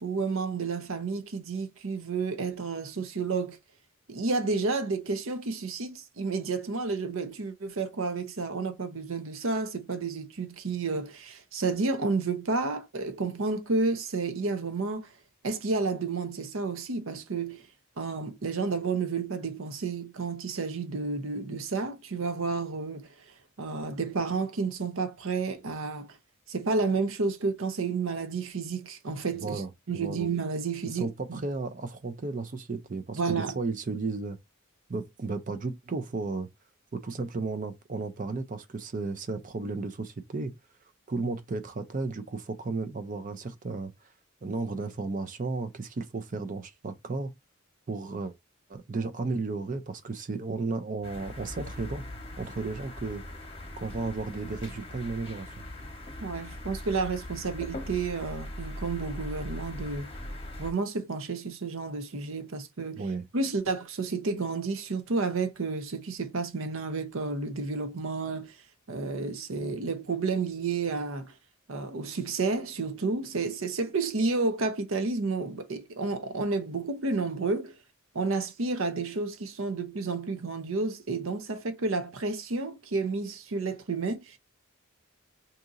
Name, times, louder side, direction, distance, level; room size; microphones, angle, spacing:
voice 1, 0.0-3.6 4.1-15.1 15.4-17.7 18.0-26.2 26.5-31.4 33.2-33.6 56.2-60.1 60.6-63.0 63.3-68.6 68.9-71.3 71.7-77.8 78.1-84.4, right 4 dB, 75° right, 0.7 m, -31 dB
voice 2, 30.8-34.4 34.9-36.5 36.9-40.5 41.1-43.9 44.4-47.3 47.9-48.3 48.7-52.0 52.4-53.2 53.8-55.5 63.0-63.3, right 3 dB, 40° right, 0.5 m, -34 dB
sound 1, 51.0-60.7, left 1 dB, 25° left, 1.0 m, -40 dB
2.8 x 2.6 x 3.7 m
head